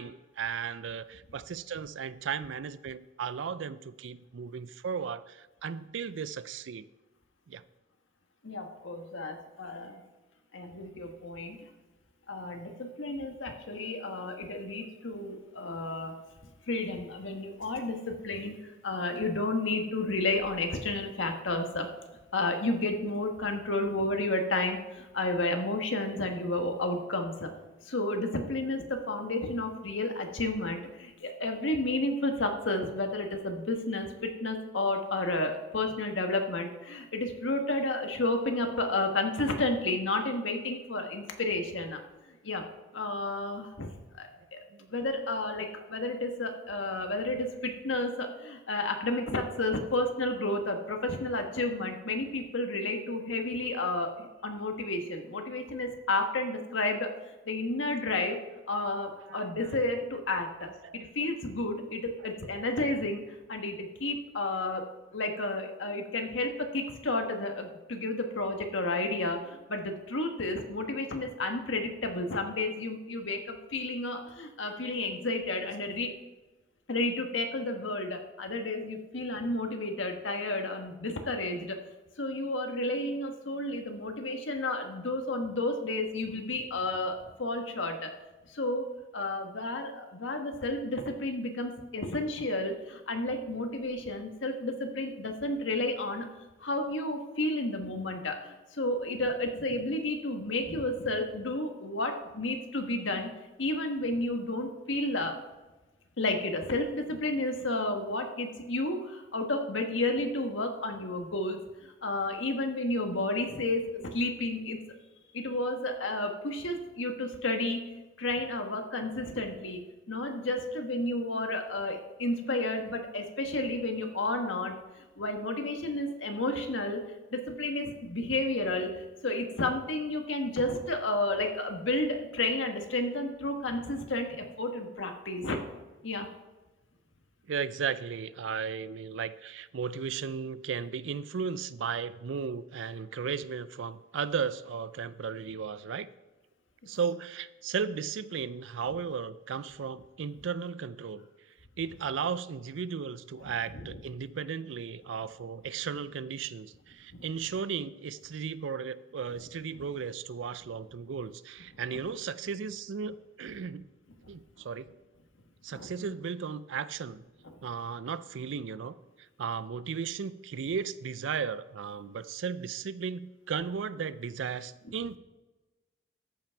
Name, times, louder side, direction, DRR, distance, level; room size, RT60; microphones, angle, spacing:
voice 1, 0.0-6.9 7.5-7.6 44.7-44.9 59.3-59.4 60.8-61.4 137.5-146.1 146.9-151.3 151.8-163.9 164.3-164.9 165.6-167.2 167.6-175.2, right 6 dB, 80° right, 16 dB, 0.4 m, -35 dB
voice 2, 8.4-10.0 10.5-11.6 12.3-16.1 16.7-21.9 22.3-27.5 27.8-42.0 42.4-42.6 42.9-43.9 44.1-44.6 44.9-57.1 57.5-58.4 58.7-60.7 61.1-64.8 65.1-76.1 76.9-81.8 82.2-88.1 88.5-88.9 89.1-96.3 96.6-103.3 103.6-105.4 106.2-114.8 115.3-119.8 120.1-127.0 127.3-135.6 136.0-136.3 153.4-154.0 157.1-157.3 165.7-165.9, left 2 dB, 90° left, 4 dB, 1.3 m, -31 dB
13.5 x 5.9 x 4.5 m, 1.1 s
head